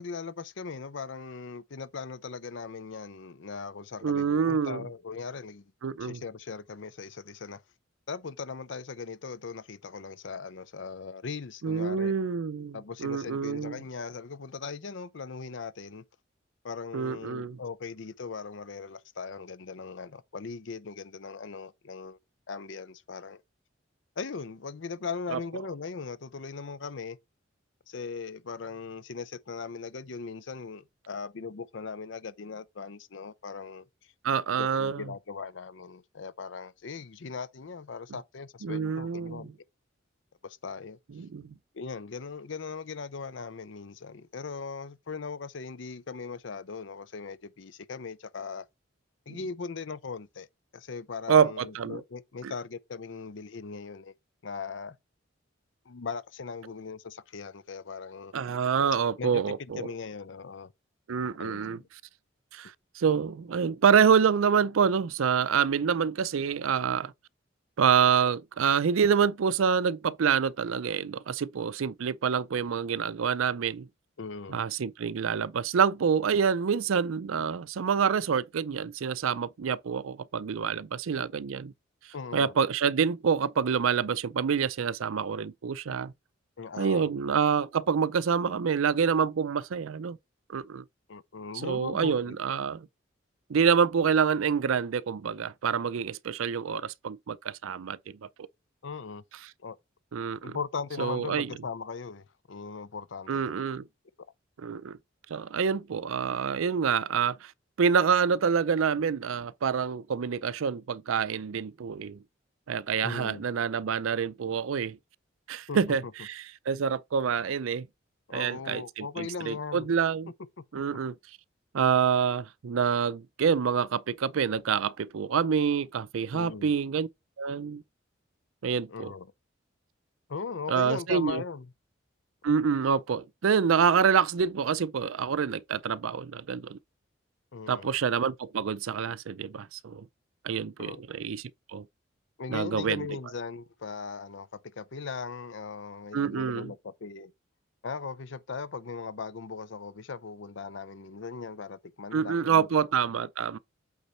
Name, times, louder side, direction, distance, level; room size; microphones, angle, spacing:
voice 1, 0.0-5.7 6.0-7.6 8.1-12.1 12.7-16.0 16.6-22.2 22.5-23.4 24.2-27.2 27.9-33.8 34.5-39.5 40.4-41.0 41.7-48.7 49.3-50.5 50.7-54.1 54.4-55.0 55.9-58.3 59.2-60.7 61.4-61.9 74.2-74.6 82.1-82.5 86.6-87.1 91.1-92.4 98.8-99.2 99.6-99.8 100.4-103.7 113.0-113.4 115.7-116.1 118.3-119.9 126.3-126.7 128.9-129.3 130.3-131.7 137.5-137.9 140.8-141.0 142.4-147.3 147.8-152.7, left 5 dB, 65° left, 0.6 m, -39 dB
voice 2, 4.0-4.9 5.8-6.2 11.6-13.8 16.9-17.6 25.3-25.4 34.2-35.1 38.6-39.5 41.1-41.6 49.3-49.4 51.3-52.0 52.4-52.5 58.3-59.9 61.1-61.8 62.5-67.1 67.8-73.9 74.5-81.7 82.3-86.1 86.8-90.2 90.5-90.8 91.5-92.9 93.5-98.0 98.4-98.5 100.1-100.6 101.0-101.5 103.3-103.9 104.6-105.0 105.3-107.5 107.8-112.2 112.7-115.0 115.5-117.9 118.3-120.3 120.7-121.1 121.7-127.1 127.4-127.8 128.6-129.1 130.7-131.4 132.4-136.8 137.7-140.1 140.4-141.8 142.5-143.0 146.1-146.7 152.1-153.6, right 6 dB, 85° right, 0.4 m, -27 dB
8.3 x 4.0 x 4.3 m
head